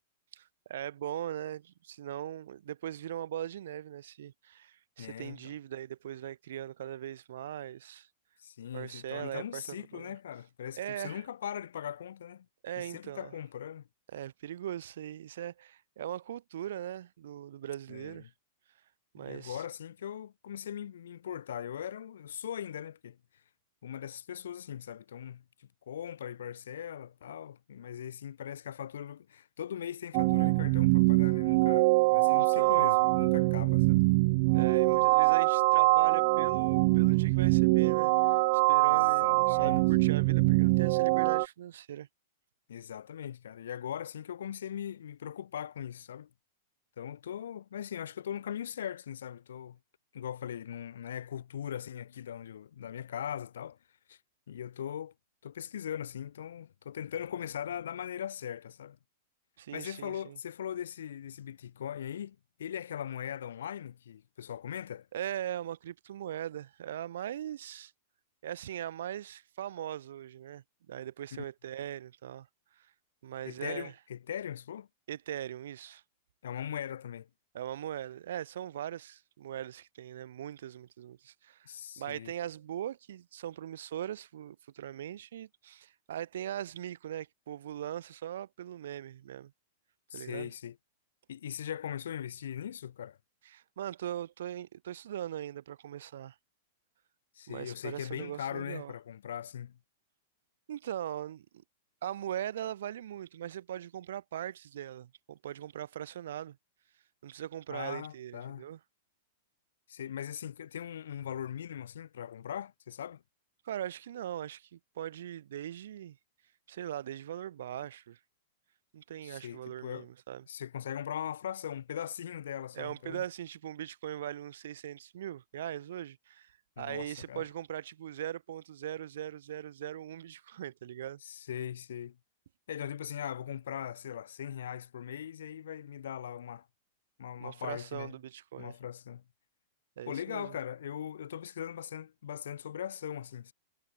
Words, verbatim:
É bom, né? Senão depois vira uma bola de neve, né? Se você É, tem então. dívida e depois vai criando cada vez mais Sim, se torna parcela, é então um parcela pra ciclo, né, pagar. cara? Parece que É, você nunca para de pagar a conta, né? Você é, sempre tá então. comprando. É perigoso isso aí. Isso é, é uma cultura, né? Do, do brasileiro. É. E agora Mas, sim que eu comecei a me, me importar. Eu era, eu sou ainda, né? Porque uma dessas pessoas, assim, sabe? Então, tipo, compra e parcela, tal. Mas aí sim parece que a fatura do- todo mês tem fatura de cartão para pagar, né? Nunca, parece um ciclo mesmo, então. nunca acaba, sabe? É, e muitas vezes a gente trabalha pelo, pelo dia que vai receber, né? Esperando e não sabe Exatamente. curtir a vida porque não tem essa liberdade financeira. Exatamente, cara. E agora sim que eu comecei a me, me preocupar com isso, sabe? Então, eu tô, mas assim, eu acho que eu tô no caminho certo, assim, sabe? Eu tô, igual eu falei, não, não é cultura assim aqui da onde eu, da minha casa, e tal. E eu tô tô pesquisando assim, então tô tentando começar da, da maneira certa, sabe? Sim, Mas você sim, falou, sim. você falou desse desse Bitcoin aí, ele é aquela moeda online que o pessoal comenta? É, é uma criptomoeda. É a mais. É assim, é a mais famosa hoje, né? Daí depois tem o Hum. Ethereum e tal. Mas Ethereum, é. Ethereum, você falou? Ethereum, isso. É uma moeda também. É uma moeda. É, são várias moedas que tem, né? Muitas, muitas, muitas. Mas aí tem Sei. as boas, que são promissoras fu- futuramente. E aí tem as mico, né? Que o povo lança só pelo meme mesmo, tá Sei, ligado? sei. E, e você já começou a investir nisso, cara? Mano, tô, tô, em- tô estudando ainda pra começar. Sei, Mas eu sei que é parece um bem negócio caro, né, legal. para comprar assim. Então, a moeda ela vale muito, mas você pode comprar partes dela. Ou pode comprar fracionado. Não precisa comprar ela Ah, inteira, tá. entendeu? Sei, mas assim, tem um, um valor mínimo assim para comprar? Você sabe? Cara, acho que não. Acho que pode desde, sei lá, desde valor baixo. Não tem, acho que Sei, valor tipo, é- mínimo, sabe? você consegue comprar uma fração, um pedacinho dela É só, um então. pedacinho, tipo, um Bitcoin vale uns seiscentos mil reais hoje. Aí Nossa, você pode cara. comprar, tipo, zero ponto zero zero zero zero um Bitcoin, tá ligado? Sei, sei. É, então, tipo assim, ah, vou comprar, sei lá, cem reais por mês e aí vai me dar lá uma, uma, Uma uma parte, fração do né? Uma Bitcoin. fração. É Pô, isso legal, mesmo. cara. Eu, eu tô pesquisando bastante, bastante sobre ação, assim.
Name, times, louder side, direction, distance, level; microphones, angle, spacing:
voice 1, 0.3-8.1 8.7-10.2 10.8-11.2 12.6-13.3 14.1-18.3 19.1-19.6 32.3-32.9 34.5-38.4 38.7-42.1 59.6-60.4 65.1-67.9 68.4-72.5 73.2-73.9 75.1-76.0 77.5-81.7 82.0-89.5 90.1-90.5 93.5-96.4 97.5-98.9 100.7-101.5 102.0-106.6 107.2-108.8 113.7-116.2 116.7-118.2 118.9-120.4 122.8-131.2 137.4-138.7 140.0-140.5, right 11 dB, 75° right, 5.1 m, -40 dB
voice 2, 5.0-5.5 8.4-12.5 12.8-13.9 17.9-18.3 19.2-23.2 23.8-34.1 34.5-35.1 38.9-39.9 42.7-46.3 47.0-49.8 50.1-53.8 54.1-54.2 54.5-55.1 55.4-59.0 59.7-65.1 71.3-71.5 73.5-74.9 76.4-77.3 81.7-82.3 90.1-90.8 91.3-93.2 97.4-99.8 107.7-108.7 109.9-113.2 119.2-120.1 120.5-123.2 126.8-127.5 131.2-132.2 132.7-136.7 137.2-138.1 138.6-139.2 140.1-143.5, left 9 dB, 90° left, 3.5 m, -40 dB
sound 1, 30.1-41.5, right 26 dB, 50° right, 0.3 m, -24 dB
supercardioid pair, 145°, 0 cm